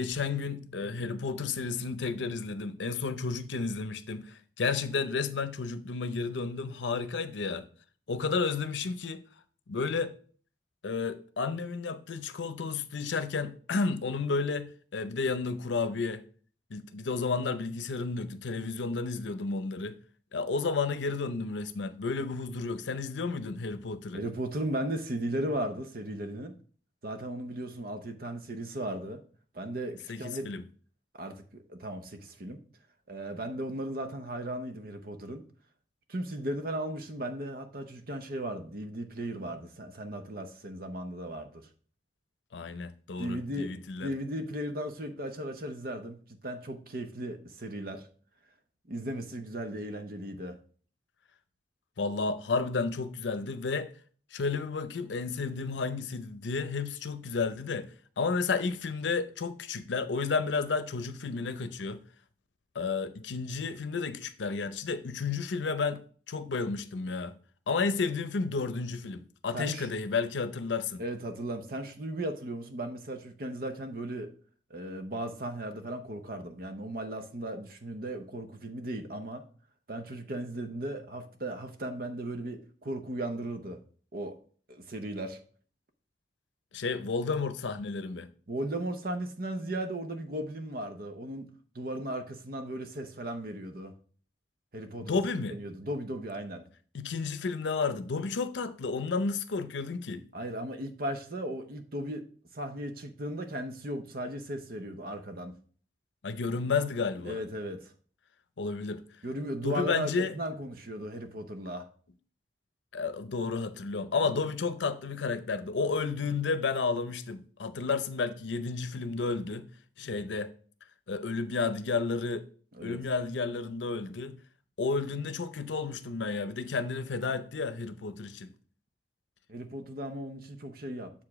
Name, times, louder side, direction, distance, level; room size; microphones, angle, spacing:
voice 1, 0.0-7.7 8.1-9.2 9.7-10.1 10.8-16.2 16.7-20.0 20.3-24.2 30.1-30.6 42.5-44.1 52.0-53.9 54.3-57.9 58.2-62.0 62.7-66.0 66.3-67.3 67.7-71.0 86.7-88.3 95.0-95.6 96.9-100.2 106.2-107.4 108.6-109.0 109.6-110.3 112.9-119.7 120.0-120.5 121.1-122.4 122.8-124.4 124.8-128.5, left 4 dB, 90° left, 0.6 m, -32 dB
voice 2, 24.1-26.5 27.0-29.2 29.5-30.5 31.1-32.6 33.1-35.4 36.1-41.7 43.2-48.1 48.9-50.6 69.5-69.9 71.0-74.3 74.7-79.5 79.9-83.8 84.1-84.4 84.7-85.4 88.5-91.5 91.7-93.9 94.7-95.2 95.5-96.7 100.3-105.6 107.2-107.9 109.2-111.9 122.7-123.0 129.5-131.2, right 1 dB, 55° right, 0.8 m, -36 dB
7.1 x 5.0 x 3.5 m
head